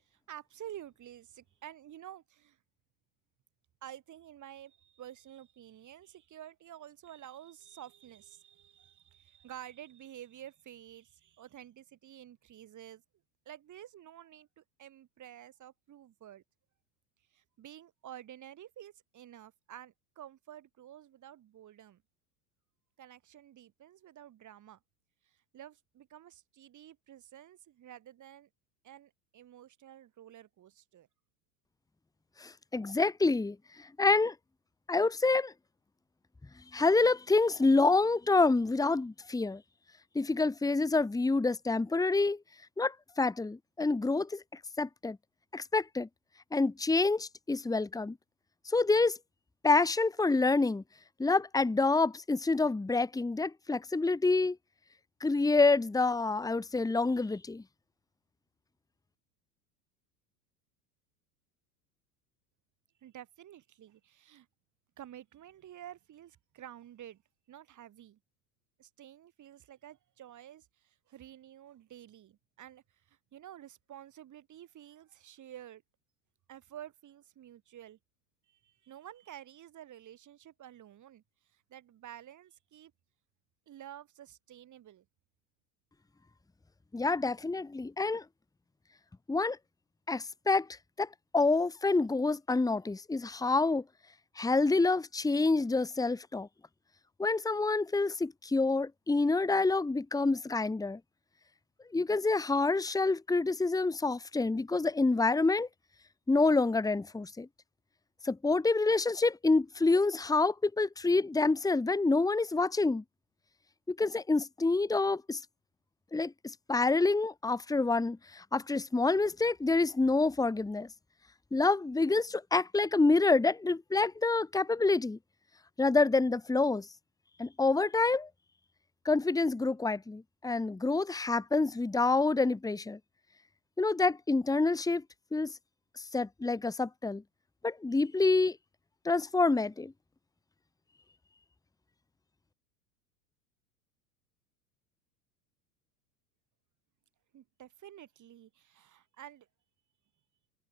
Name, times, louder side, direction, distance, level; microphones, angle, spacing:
voice 1, 0.1-2.6 3.8-13.0 13.5-16.4 17.3-22.0 23.0-24.8 25.3-28.5 28.8-31.1 63.0-64.5 65.0-67.2 67.5-68.2 68.8-72.8 73.1-75.8 76.5-78.0 78.5-81.2 81.5-82.9 83.7-85.1 147.3-149.5, right 11 dB, 40° right, 7.2 m, -50 dB
voice 2, 32.4-34.3 34.9-35.5 36.7-39.6 40.1-42.4 42.8-44.4 44.8-45.2 45.5-46.1 46.5-48.2 48.6-49.2 49.6-50.8 51.2-54.6 55.2-57.6 86.9-88.2 89.3-89.6 90.1-90.7 91.0-91.1 91.3-93.8 94.4-96.5 97.2-101.0 101.9-105.7 106.3-107.5 108.2-113.0 113.9-115.4 116.1-120.9 121.5-125.2 125.8-126.9 127.4-128.3 129.0-133.0 133.8-135.0 135.3-135.5 136.0-137.2 137.6-138.6 139.0-139.9, left 3 dB, 5° left, 1.7 m, -27 dB
hypercardioid pair, 100°, 47 cm